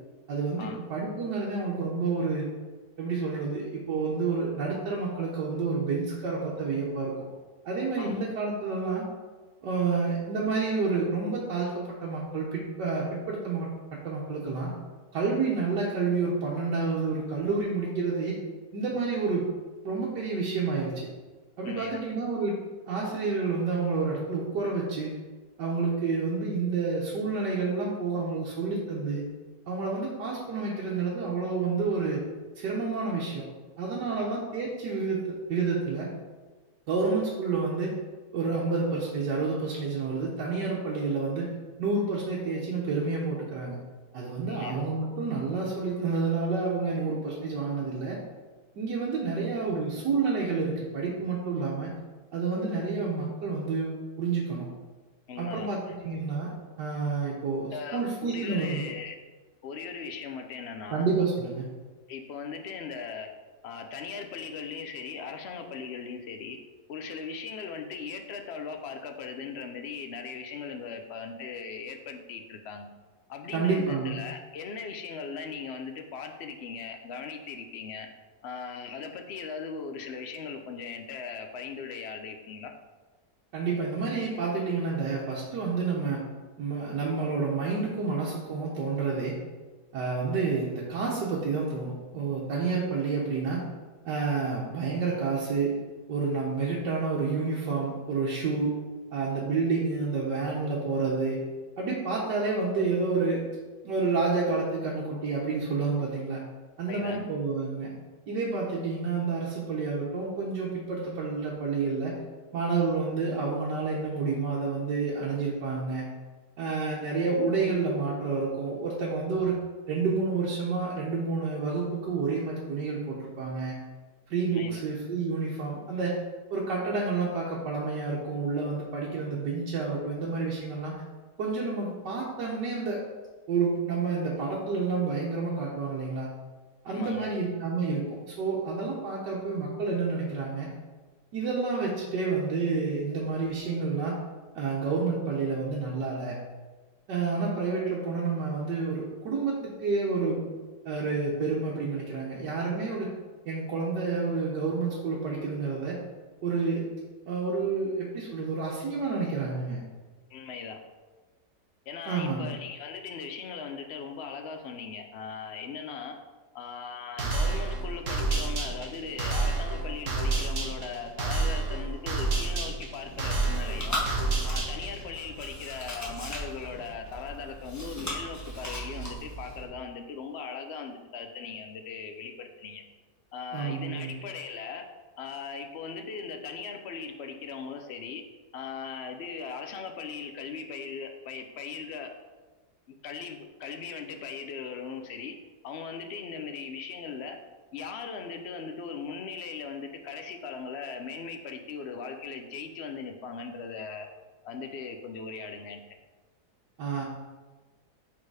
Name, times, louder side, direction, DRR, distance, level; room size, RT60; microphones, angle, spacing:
voice 1, 0.3-2.4 3.0-7.3 7.6-9.0 9.6-14.7 15.1-18.4 18.7-19.4 19.8-21.1 21.6-22.6 22.9-25.1 25.6-29.2 29.7-32.2 32.6-33.4 33.8-36.1 36.9-37.9 38.3-41.5 41.8-43.8 44.1-48.2 48.8-51.9 52.3-54.7 55.4-56.5 56.8-58.9 60.9-61.7 73.5-74.2 83.5-86.2 86.6-89.4 89.9-93.6 94.0-95.7 96.1-98.7 99.1-101.4 101.8-103.4 103.8-106.4 106.8-107.9 108.3-112.2 112.5-116.0 116.6-119.6 119.9-123.7 124.3-126.2 126.5-131.0 131.4-133.0 133.5-136.3 136.8-140.7 141.3-144.2 144.5-146.4 147.1-150.4 150.8-153.1 153.5-156.0 156.4-156.9 157.3-159.8 162.1-162.5 183.5-184.1 206.8-207.0, right 4 dB, 85° right, -5 dB, 1.6 m, -29 dB
voice 2, 21.6-22.0 34.2-34.3 44.5-44.8 55.3-55.9 57.7-59.2 59.6-61.1 62.1-63.3 63.6-66.6 66.9-72.9 73.3-78.1 78.4-82.7 106.9-107.3 124.5-124.8 136.9-137.3 160.3-160.8 161.9-166.2 166.5-174.1 174.4-182.8 183.3-184.9 185.2-188.2 188.5-192.1 192.9-195.4 195.6-197.4 197.7-204.1 204.4-205.8, left 5 dB, 65° left, 5 dB, 0.6 m, -39 dB
sound 1, 167.2-175.1, right 3 dB, 50° right, 1.4 m, -29 dB
Chewing mastication, 173.0-179.6, equal, 10° left, 1.2 m, -38 dB
6.5 x 4.2 x 4.7 m, 1.3 s
omnidirectional pair, 1.8 m